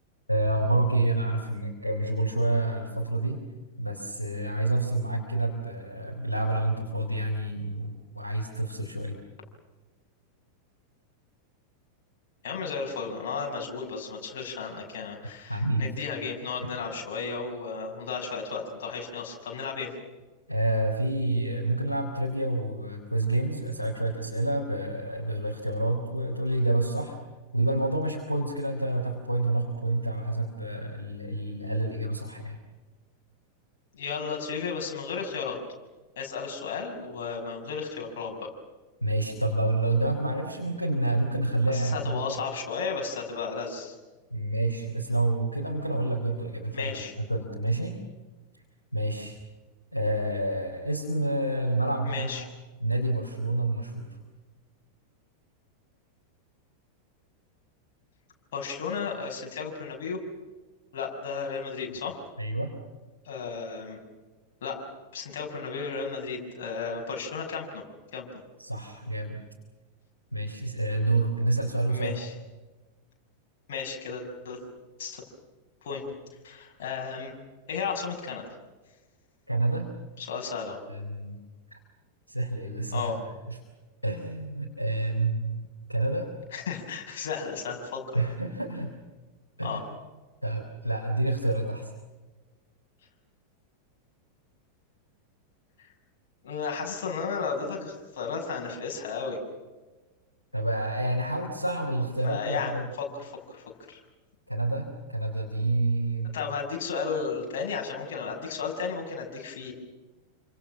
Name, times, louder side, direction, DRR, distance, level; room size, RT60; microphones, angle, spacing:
voice 1, 0.3-3.4 3.8-9.2 15.5-15.9 16.6-16.7 20.5-27.2 27.5-32.6 39.0-42.2 44.3-48.0 48.9-49.4 49.9-52.3 52.8-54.1 62.4-62.7 68.6-69.4 70.3-72.2 79.5-79.9 80.9-81.4 81.7-81.8 82.3-83.1 83.5-83.6 84.0-85.6 85.9-86.3 88.1-89.0 89.6-89.8 90.4-91.9 100.5-102.9 104.5-106.4, right 2 dB, 85° left, 0 dB, 4.0 m, -28 dB
voice 2, 12.4-19.9 33.9-35.6 36.2-38.5 41.7-43.9 46.7-47.1 52.0-52.4 58.5-60.2 60.9-62.2 63.2-64.0 64.6-64.9 65.1-67.8 68.1-68.3 71.9-72.3 73.7-74.6 75.0-75.2 75.8-76.0 76.4-77.3 77.7-78.5 80.2-80.8 82.9-83.2 86.5-88.2 89.6-89.8 96.4-99.4 102.2-104.0 106.3-109.7, left 5 dB, 55° left, 0 dB, 6.7 m, -34 dB
29.0 x 27.0 x 6.3 m, 1.3 s
figure-of-eight pair, 90°, 0 cm